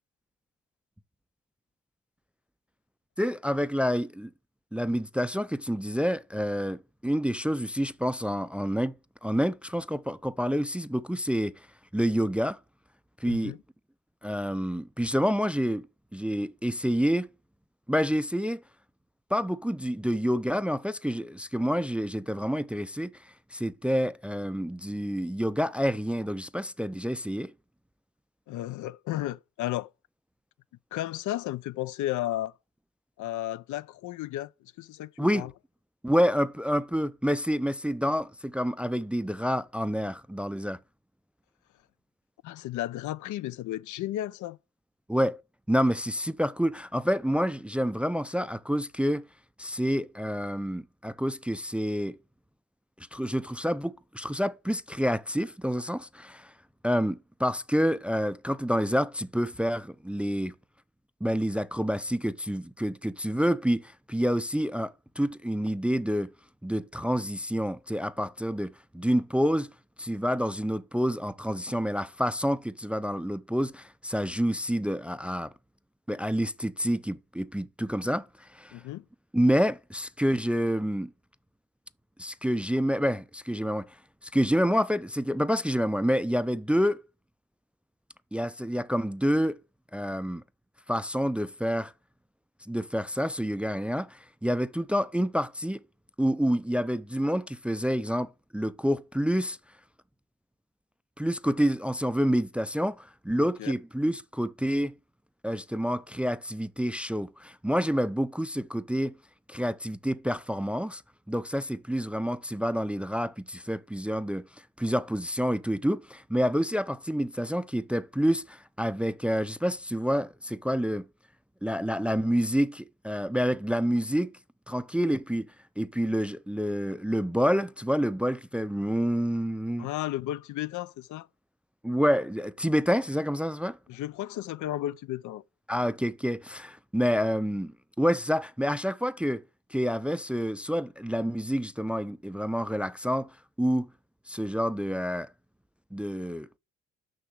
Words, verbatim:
Tu sais, avec la, la méditation que tu me disais, euh, une des choses aussi, je pense, en, en Inde, en Inde, je pense qu'on par- qu'on parlait aussi beaucoup, c'est le yoga. Puis, Mhm. euh, puis justement, moi, j'ai, j'ai essayé, ben, j'ai essayé pas beaucoup du- de yoga, mais en fait, ce que, j'ai- ce que moi, j'ai- j'étais vraiment intéressé, c'était euh, du yoga aérien. Donc, je sais pas si tu as déjà essayé. Euh, alors, comme ça, ça me fait penser à, à de l'acro-yoga. Est-ce que c'est ça que tu me Oui, parles? ouais, un, peu, un peu, mais c'est, mais c'est dans, c'est comme avec des draps en air, dans les airs. Ah, c'est de la draperie, mais ça doit être génial, ça. Ouais, non, mais c'est super cool. En fait, moi, j- j'aime vraiment ça à cause que c'est, euh, à cause que c'est, je trouve, je trouve ça beaucoup, je trouve ça plus créatif dans un sens, euh, parce que euh, quand tu es dans les airs, tu peux faire les, ben, les acrobaties que tu, que, que tu veux. Puis, puis il y a aussi un- toute une idée de, de transition. Tu sais, à partir de, d'une pause, tu vas dans une autre pause en transition, mais la façon que tu vas dans l'autre pause, ça joue aussi de, à, à, ben, à l'esthétique et, et puis tout comme ça. Mhm. Mais ce que je, ce que j'aimais, ben, ce que j'aimais moins, ce que j'aimais moins en fait, c'est que, ben, pas ce que j'aimais moins, mais il y avait deux, il y a, il y a comme deux euh, façons de faire de faire ça, ce yoga aérien, il y avait tout le temps une partie où, où il y avait du monde qui faisait, exemple, le cours plus, plus côté, en- si on veut, méditation, l'autre Ok. qui est plus côté, euh, justement, créativité show. Moi, j'aimais beaucoup ce côté créativité performance. Donc ça, c'est plus vraiment, tu vas dans les draps, puis tu fais plusieurs, de, plusieurs positions et tout et tout. Mais il y avait aussi la partie méditation qui était plus avec, euh, je sais pas si tu vois, c'est quoi le, la, la, la musique, euh, ben avec de la musique tranquille et puis, et puis le, le, le bol, tu vois, le bol qui fait... Ah, le bol tibétain, c'est ça? Ouais, tibétain, c'est ça comme ça, ça se fait? Je crois que ça s'appelle un bol tibétain. Ah, ok, ok. Mais, euh, ouais, c'est ça. Mais à chaque fois que, qu'il y avait ce, soit de la musique, justement, est, est vraiment relaxante, ou ce genre de, euh, de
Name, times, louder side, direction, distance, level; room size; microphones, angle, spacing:
voice 1, 3.2-4.3 4.7-8.9 9.2-11.5 11.9-12.6 13.2-13.5 14.2-15.9 16.1-17.3 17.9-18.6 19.3-23.1 23.5-27.5 35.2-35.5 36.0-40.8 45.1-45.4 45.7-49.3 49.6-52.2 53.1-56.5 56.8-60.5 61.2-66.3 66.6-69.7 70.0-75.5 76.1-78.3 78.5-78.7 79.3-81.1 82.2-83.9 84.3-87.0 88.3-89.6 89.9-90.4 90.9-91.9 92.7-95.8 96.2-99.6 101.2-104.9 105.4-109.1 109.5-111.0 111.3-114.5 114.8-121.1 121.6-124.3 124.7-125.5 125.8-129.9 131.8-133.8 135.7-137.7 138.0-139.4 139.7-143.3 143.6-143.9 144.3-145.3 145.9-146.5, equal, 5° right, 0.4 m, -28 dB
voice 2, 13.2-13.6 28.5-29.9 30.9-32.5 33.2-34.5 34.8-35.5 42.4-44.6 78.7-79.0 103.6-103.7 129.8-131.3 133.9-135.4, left 14 dB, 75° left, 0.5 m, -33 dB
6.4 x 6.0 x 6.3 m
cardioid pair, 90°, 30 cm